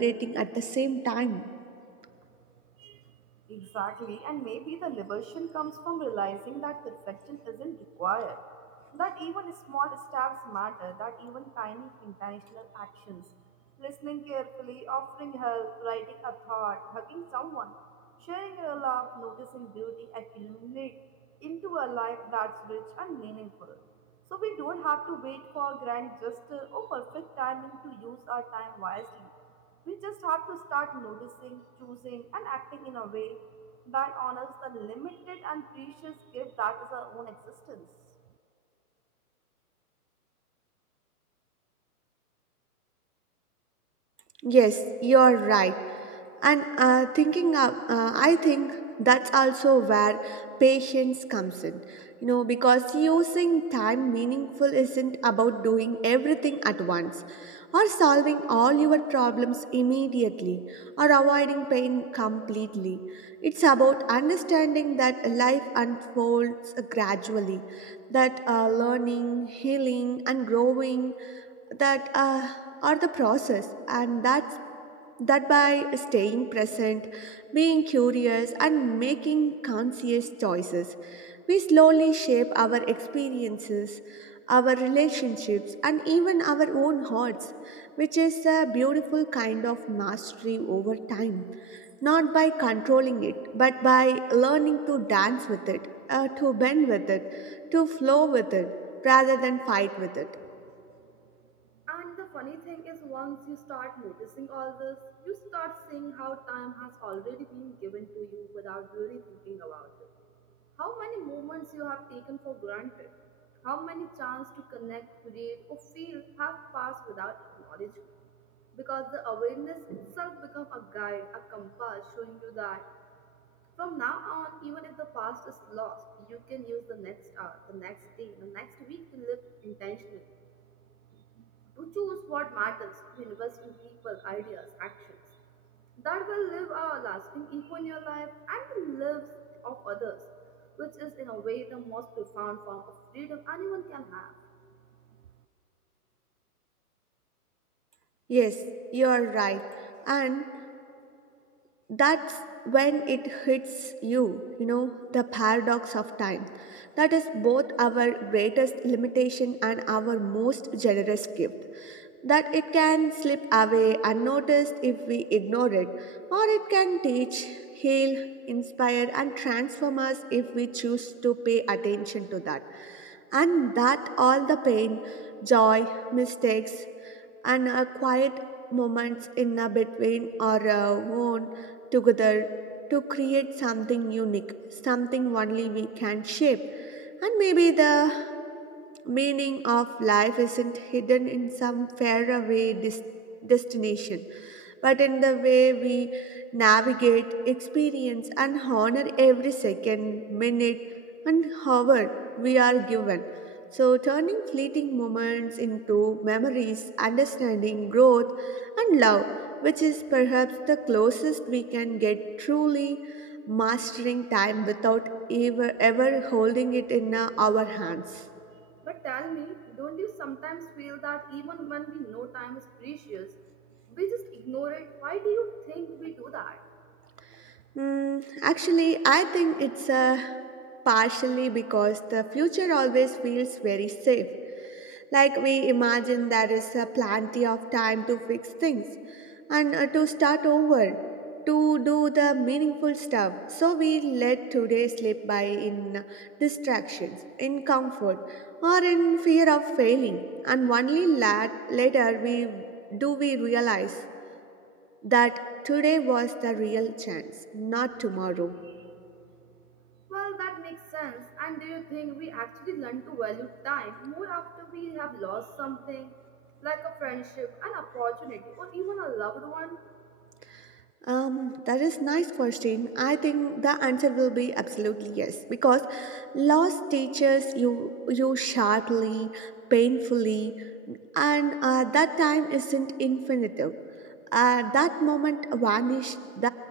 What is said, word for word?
dating at the same time. Exactly, and maybe the liberation comes from realizing that perfection isn't required, that even small steps matter, that even tiny intentional actions, listening carefully, offering help, writing a thought, hugging someone, sharing a laugh, noticing beauty accumulate into a life that's rich and meaningful. So we don't have to wait for grand gesture or perfect timing to use our time wisely. We just have to start noticing, choosing, and acting in a way that honors the limited and precious gift that is our own existence. Yes, you're right. And uh, thinking of, uh, I think that's also where patience comes in. You know, because using time meaningful isn't about doing everything at once or solving all your problems immediately or avoiding pain completely. It's about understanding that life unfolds gradually, that uh, learning, healing, and growing that uh, are the process, and that's that by staying present, being curious, and making conscious choices, we slowly shape our experiences, our relationships, and even our own hearts, which is a beautiful kind of mastery over time. Not by controlling it, but by learning to dance with it, uh, to bend with it, to flow with it, rather than fight with it. And the funny thing is, once you start noticing all this, you start seeing how time has already been given to you without really thinking about it. How many moments you have taken for granted, how many chances to connect, create, or feel have passed without acknowledgement. Because the awareness itself becomes a guide, a compass showing you that from now on, even if the past is lost, you can use the next hour, the next day, the next week to live intentionally, to choose what matters, to invest in people, ideas, actions that will leave a lasting echo in your life and the lives of others, which is in a way the most profound form of freedom anyone can have. Yes, you're right. And that's when it hits you, you know, the paradox of time. That is both our greatest limitation and our most generous gift. That it can slip away unnoticed if we ignore it, or it can teach, heal, inspire, and transform us if we choose to pay attention to that. And that all the pain, joy, mistakes, and uh, quiet moments in a between are uh, woven together to create something unique, something only we can shape. And maybe the meaning of life isn't hidden in some faraway dis- destination, but in the way we navigate, experience, and honor every second, minute, and hour we are given. So, turning fleeting moments into memories, understanding, growth, and love, which is perhaps the closest we can get truly mastering time without ever, ever holding it in uh, our hands. But tell me, don't you sometimes feel that even when we know time is precious, we just ignore it? Why do you think we do that? Mm, actually, I think it's uh, partially because the future always feels very safe. Like we imagine there is uh, plenty of time to fix things and uh, to start over, to do the meaningful stuff. So we let today slip by in distractions, in comfort, or in fear of failing. And only lat- later we do we realize that today was the real chance, not tomorrow. Well, that makes sense. And do you think we actually learn to value time more after we have lost something, like a friendship, an opportunity, or even a loved one? Um, that is nice question. I think the answer will be absolutely yes because loss teaches you you sharply, painfully, and uh, that time isn't infinitive. Uh, that moment vanished.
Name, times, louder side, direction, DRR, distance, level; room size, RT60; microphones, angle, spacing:
voice 1, 0.0-1.5 44.4-45.8 46.4-63.0 63.4-71.4 71.8-74.5 75.2-87.4 87.7-95.8 96.1-98.7 99.0-100.3 148.3-148.6 148.9-149.6 150.1-150.4 151.9-152.4 152.7-177.1 177.4-178.4 178.7-181.7 181.9-182.5 182.9-184.5 184.8-188.3 189.0-193.0 193.4-200.8 201.2-203.2 203.7-209.3 209.6-215.0 215.3-218.2 227.8-230.4 230.9-234.3 234.7-238.8 239.1-239.2 239.5-241.0 241.5-252.6 252.9-254.0 255.0-258.5 271.1-280.6 280.9-283.7 284.3-286.5, right 6 dB, 85° right, 14 dB, 1.1 m, -25 dB
voice 2, 3.5-8.4 8.9-13.3 13.8-17.7 18.2-21.0 21.4-23.8 24.3-29.3 29.9-33.4 33.9-37.9 101.9-110.1 110.8-113.1 113.6-117.9 118.7-122.9 123.8-130.2 131.8-135.2 136.0-139.3 139.6-140.2 140.8-144.3 218.8-223.3 223.9-226.6 258.6-258.7 260.1-266.1 266.6-269.8, right 9 dB, 60° right, 14 dB, 0.6 m, -36 dB
23.5 x 18.0 x 6.9 m, 2.9 s
figure-of-eight pair, 135°, 46 cm